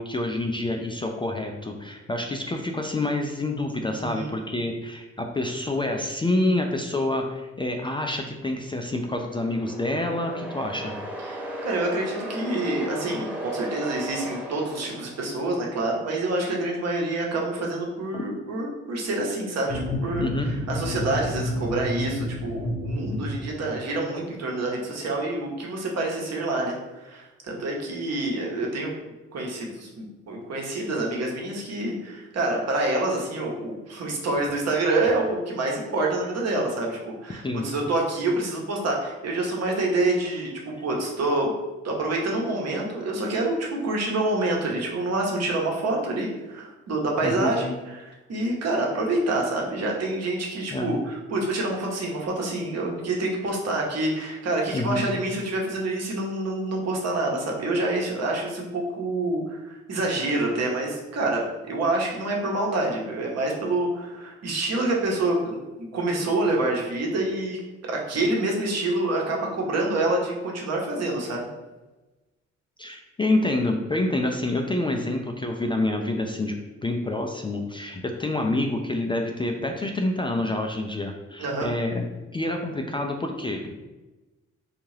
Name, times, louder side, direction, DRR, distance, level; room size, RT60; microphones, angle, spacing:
voice 1, 0.0-10.9 18.1-18.2 20.2-20.5 37.4-37.7 47.2-47.5 50.7-50.9 54.7-55.0 72.8-76.5 76.8-82.1 82.3-83.8, left 2 dB, 15° left, 2 dB, 0.4 m, -27 dB
voice 2, 3.9-4.4 11.2-28.9 29.3-41.5 41.8-67.6 67.9-71.5 81.4-81.7, right 2 dB, 55° right, -1 dB, 1.0 m, -27 dB
sound 1, 8.5-15.6, right 1 dB, 5° right, 1.0 m, -36 dB
sound 2, 19.7-24.0, left 1 dB, 35° left, 0.9 m, -30 dB
2.6 x 2.4 x 3.1 m, 1.1 s
hypercardioid pair, 45°, 31 cm